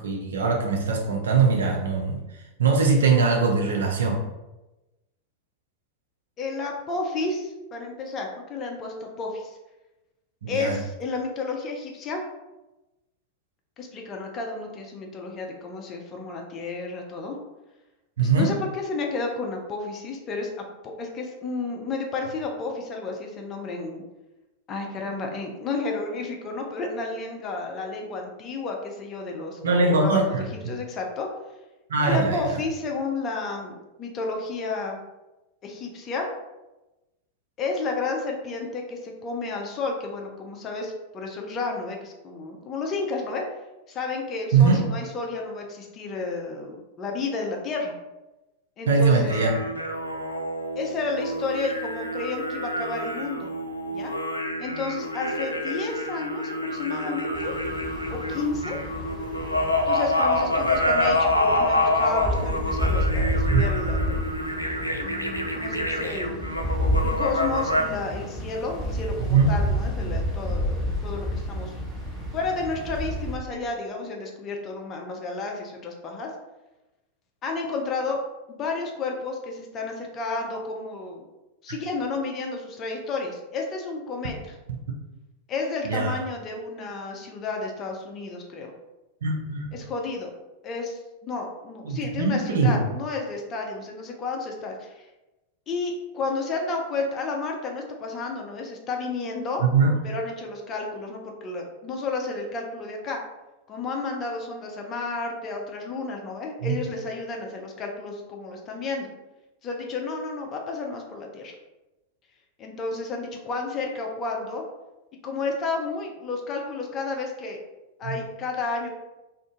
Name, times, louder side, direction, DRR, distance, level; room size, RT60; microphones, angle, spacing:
voice 1, 0.0-2.2 2.6-4.2 10.4-10.8 18.2-18.5 29.6-30.7 31.9-32.6 44.5-44.8 48.9-49.5 63.5-63.6 69.3-69.5 85.8-86.2 89.2-89.7 91.8-92.8 99.6-99.9 106.6-106.8 118.0-118.2, right 4 dB, 65° right, 1 dB, 0.6 m, -21 dB
voice 2, 6.4-9.6 10.5-12.2 13.8-17.4 18.2-20.5 21.0-24.0 24.7-31.3 32.0-35.0 35.6-36.3 37.6-43.4 43.9-47.9 48.8-49.3 50.8-53.5 53.9-54.1 54.6-57.5 58.1-58.8 59.9-64.4 65.0-66.4 67.0-71.7 72.3-76.3 77.4-78.2 78.5-81.2 81.6-84.5 85.5-88.7 89.7-90.3 90.6-95.0 95.7-99.6 100.0-103.2 103.7-109.1 109.6-111.5 112.6-114.6 115.2-117.6 118.0-118.9, left 3 dB, 30° left, 1 dB, 0.6 m, -31 dB
sound 1, 49.3-67.8, left 1 dB, 90° left, 0.3 m, -27 dB
sound 2, 57.3-73.4, equal, 10° right, 1.3 m, -30 dB
2.6 x 2.4 x 3.7 m, 1.0 s
figure-of-eight pair, 90°, 0 cm